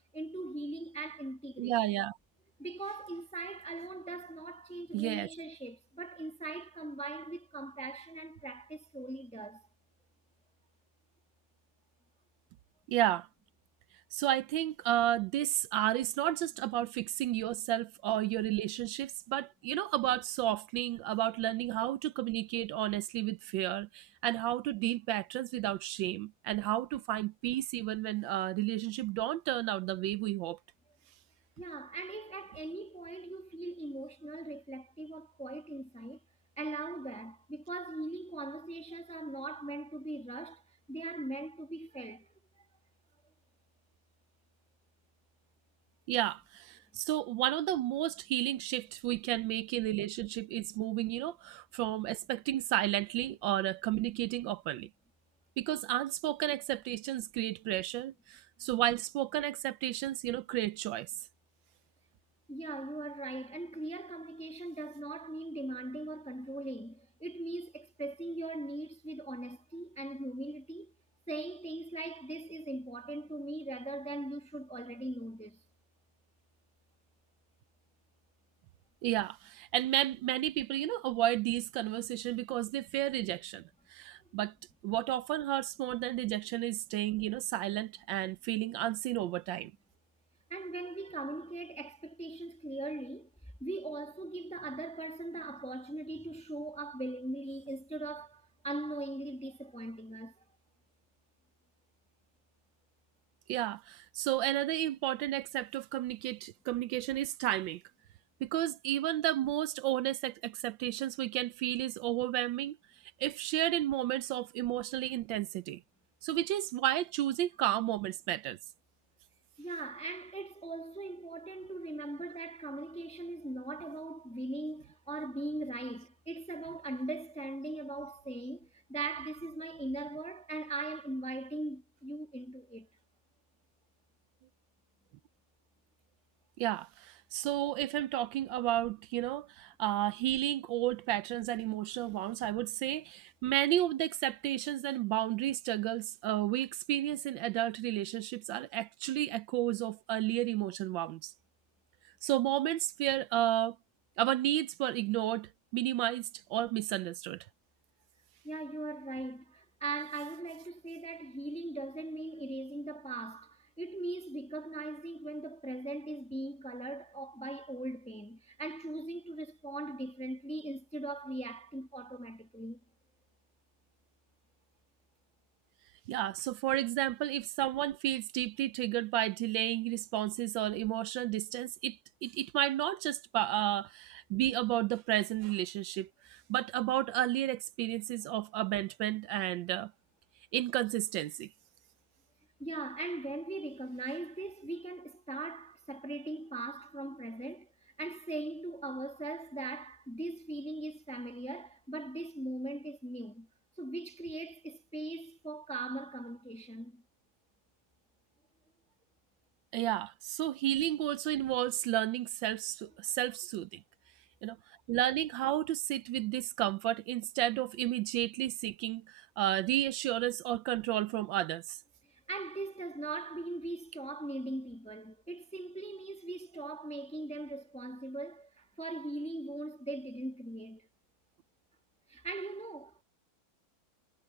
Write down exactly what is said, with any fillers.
into healing and Yeah, integration. yeah. Because insight alone does not change Yes. relationships, but insight combined with compassion and practice slowly does. Yeah. So I think uh, this R is not just about fixing yourself or your relationships, but you know about softening, about learning how to communicate honestly with fear, and how to deal patterns without shame, and how to find peace even when uh, relationship don't turn out the way we hoped. Yeah, and if at any point you feel emotional, reflective, or quiet inside, allow that because healing conversations are not meant to be rushed, they are meant to be felt. Yeah. So one of the most healing shifts we can make in relationship is moving, you know, from expecting silently or uh, communicating openly, because unspoken acceptations create pressure, so while spoken acceptations you know create choice. Yeah, you are right. And clear communication does not mean demanding or controlling. It means expressing your needs with honesty and humility, saying things like, "This is important to me," rather than "You should already know this." Yeah. And man, many people you know avoid these conversations because they fear rejection, but what often hurts more than rejection is staying you know silent and feeling unseen over time. And when we communicate expectations clearly, we also give the other person the opportunity to show up willingly instead of unknowingly disappointing us. Yeah. So another important aspect of communicate communication is timing, because even the most honest ac- acceptations we can feel is overwhelming if shared in moments of emotional intensity. So which is why choosing calm moments matters. Yeah, and it's also important to remember that communication is not about winning or being right. It's about understanding, about saying that this is my inner world and I am inviting you into it. Yeah. So if I'm talking about, you know, uh, healing old patterns and emotional wounds, I would say many of the acceptations and boundary struggles uh, we experience in adult relationships are actually echoes of earlier emotion wounds. So moments where uh, our needs were ignored, minimized, or misunderstood. Yeah, you are right. And I would like to say that healing doesn't mean erasing the past. It means recognizing when the present is being colored o- by old pain and choosing to respond differently instead of reacting automatically. Yeah, so for example, if someone feels deeply triggered by delaying responses or emotional distance, it it, it might not just ba- uh, be about the present relationship, but about earlier experiences of abandonment and uh, inconsistency. Yeah, and when we recognize this, we can start separating past from present and saying to ourselves that this feeling is familiar, but this moment is new. So, which creates space for calmer communication. Yeah, so healing also involves learning self self soothing, you know, learning how to sit with discomfort instead of immediately seeking uh, reassurance or control from others. And this does not mean we stop needing people, it simply means we stop making them responsible for healing wounds they didn't create. And you know,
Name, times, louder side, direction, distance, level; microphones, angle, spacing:
voice 1, 0.1-1.9 2.6-9.7 31.6-36.2 36.6-42.7 62.5-70.9 71.3-75.6 90.5-100.5 119.6-132.9 158.4-172.8 192.6-203.5 203.8-207.0 213.0-213.2 222.1-230.9 232.1-233.0, right 2 dB, 5° left, 0.7 m, -40 dB
voice 2, 1.6-2.1 4.9-5.3 12.9-13.3 14.1-30.6 46.1-54.9 55.6-61.1 79.0-83.6 83.9-84.5 84.8-89.7 103.5-107.8 108.4-112.8 113.2-115.8 116.2-118.6 136.6-151.3 152.2-153.8 154.2-157.5 176.1-189.9 190.5-191.5 209.7-213.8 214.4-214.6 214.9-221.8, right 14 dB, 80° right, 1.3 m, -32 dB
omnidirectional pair, 2.1 m